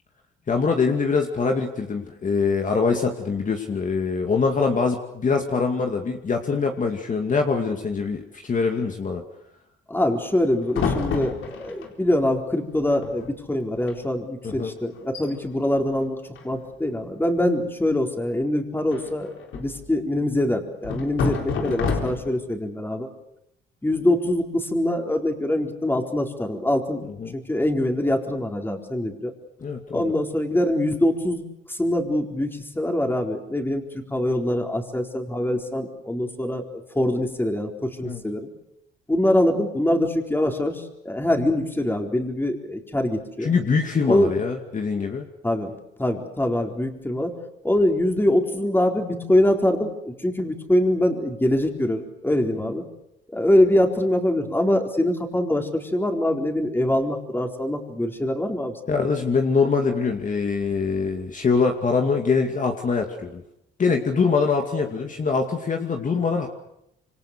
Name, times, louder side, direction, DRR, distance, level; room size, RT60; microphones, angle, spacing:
voice 1, 0.5-9.2 14.4-14.7 27.2-27.3 29.6-30.0 38.0-38.2 43.4-45.3 52.7-52.8 58.9-63.4 63.8-66.5, left 4 dB, 40° left, 3 dB, 2.4 m, -23 dB
voice 2, 9.9-16.2 16.4-23.1 23.8-27.0 27.3-29.3 29.9-31.4 31.7-38.5 39.1-43.5 44.1-44.3 45.4-47.4 47.6-52.8 53.3-58.8, left 1 dB, 10° left, 3 dB, 4.1 m, -24 dB
sound 1, 10.7-11.9 12.7-12.8 13.0-13.4 13.7-13.9 14.4-14.5 15.0-15.3 16.4-16.9 18.9-19.9 20.8-22.5, left 5 dB, 75° left, 4.1 m, -28 dB
27.0 x 25.0 x 6.8 m, 0.82 s
cardioid pair, 90°, 20 cm